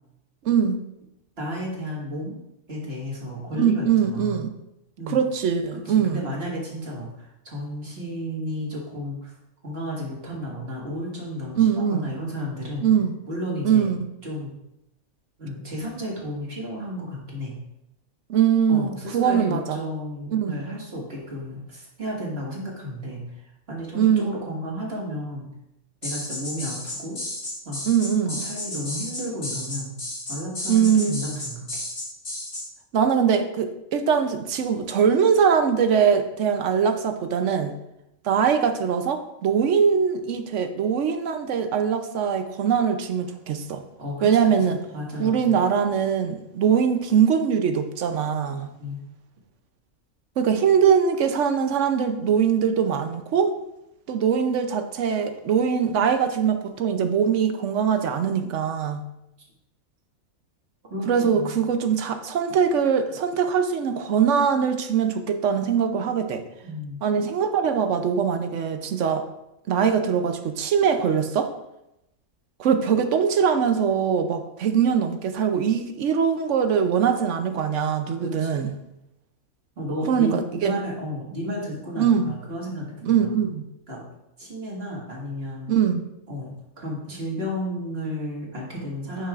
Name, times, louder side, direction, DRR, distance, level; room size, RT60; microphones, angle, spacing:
voice 1, 0.4-0.8 3.6-4.5 5.1-6.2 11.6-12.1 12.8-13.1 13.6-14.0 18.3-19.8 20.3-20.6 23.9-24.4 27.9-28.4 30.7-31.2 32.9-37.7 38.2-43.8 44.2-44.8 45.2-48.7 50.4-53.5 54.1-59.0 61.1-66.4 67.0-69.3 69.7-71.5 72.6-78.7 80.1-80.7 82.0-82.3 83.0-83.6 85.7-86.1, right 7 dB, 65° right, 8 dB, 0.9 m, -22 dB
voice 2, 1.4-2.4 2.7-4.4 5.0-5.2 5.8-9.4 9.6-12.9 13.3-13.9 14.2-14.5 15.4-17.5 18.7-25.5 26.0-27.2 27.6-27.8 28.3-29.9 30.3-31.6 44.0-44.3 44.7-45.6 48.7-49.0 60.9-61.5 66.6-67.1 78.2-78.7 79.8-83.4 83.9-84.0 84.4-85.7 86.3-89.3, equal, 45° right, -4 dB, 2.0 m, -33 dB
sound 1, 26.0-32.7, left 1 dB, 80° left, 3.0 m, -32 dB
9.6 x 5.7 x 2.4 m, 0.85 s
omnidirectional pair, 1.5 m